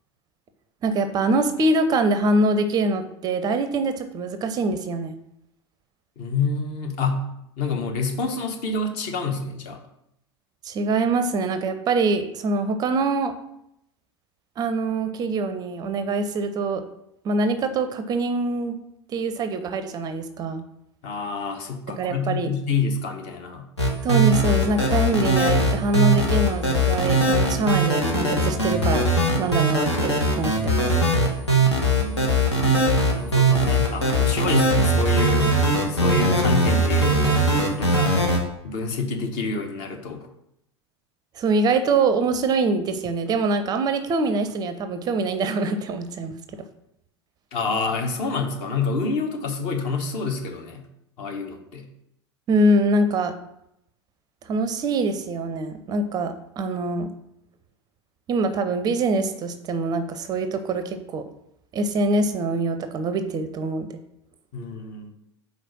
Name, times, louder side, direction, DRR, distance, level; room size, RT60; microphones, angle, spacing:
voice 1, 0.8-5.1 10.6-13.3 14.6-16.8 17.2-18.8 19.1-20.6 22.0-22.5 24.0-29.1 29.4-30.8 41.4-46.4 52.5-53.4 54.5-57.1 58.3-61.2 61.7-63.9, right 2 dB, 30° right, 9 dB, 0.5 m, -24 dB
voice 2, 6.2-7.3 7.6-9.8 21.0-23.7 31.5-32.5 32.9-35.5 35.9-37.3 37.8-38.2 38.6-40.3 47.5-50.8 51.2-51.9 64.5-65.1, left 4 dB, 45° left, 4 dB, 0.9 m, -28 dB
sound 1, 23.8-38.4, right 1 dB, 80° left, 1.2 m, -20 dB
5.0 x 4.0 x 5.9 m, 0.80 s
figure-of-eight pair, 80°, 14 cm